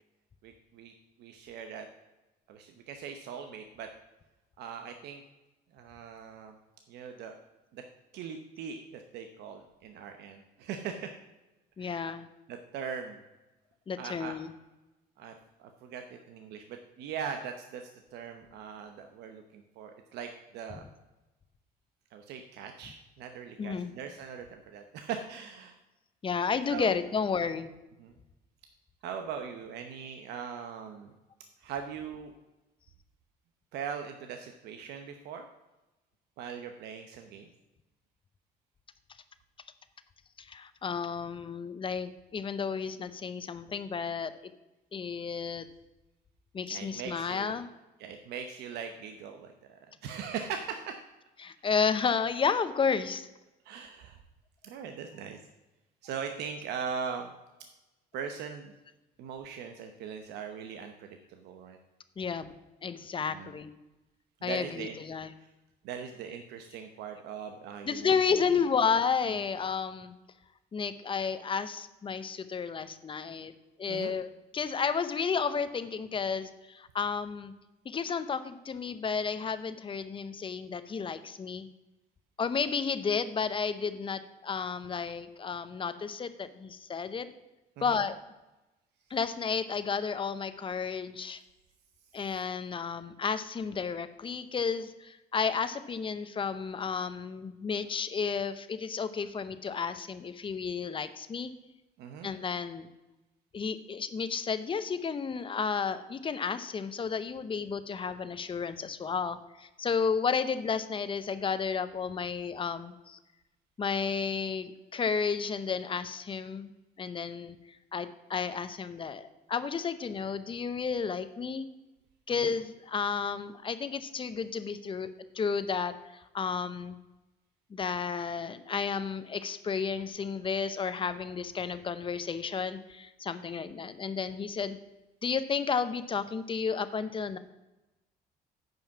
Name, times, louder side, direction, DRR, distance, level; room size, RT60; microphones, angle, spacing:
voice 1, 0.4-0.9 1.2-1.9 2.5-3.9 4.6-5.2 5.7-6.5 6.9-7.3 7.7-7.8 8.1-11.1 11.8-12.1 12.5-13.2 14.0-14.4 15.2-15.3 15.6-17.8 18.1-20.8 22.1-25.7 26.7-27.0 28.0-28.1 29.0-31.1 31.6-32.3 33.7-35.4 36.4-37.5 46.7-47.6 48.0-51.0 53.6-54.2 54.6-55.4 56.0-57.3 58.1-58.7 59.2-61.8 63.3-63.5 64.4-65.0 65.4-65.5 65.8-68.2 73.9-74.1 87.8-88.0 102.0-102.3 122.3-122.5, right 7 dB, 80° right, 5 dB, 0.9 m, -40 dB
voice 2, 11.8-12.3 13.9-14.5 20.7-20.9 23.6-23.9 26.2-27.7 40.4-44.3 44.9-45.6 46.5-47.7 51.4-53.3 62.2-62.5 62.8-63.7 64.4-65.3 67.8-70.1 70.7-73.5 73.8-77.5 77.8-81.7 82.4-87.3 87.8-88.1 89.1-91.4 92.1-101.5 102.2-102.9 103.5-113.2 113.8-116.7 117.0-117.6 117.9-121.7 122.3-125.1 125.3-127.0 127.7-134.8 135.2-137.4, left 6 dB, 30° left, 12 dB, 0.7 m, -32 dB
9.2 x 5.4 x 7.1 m, 1.0 s
cardioid pair, 110°, 17 cm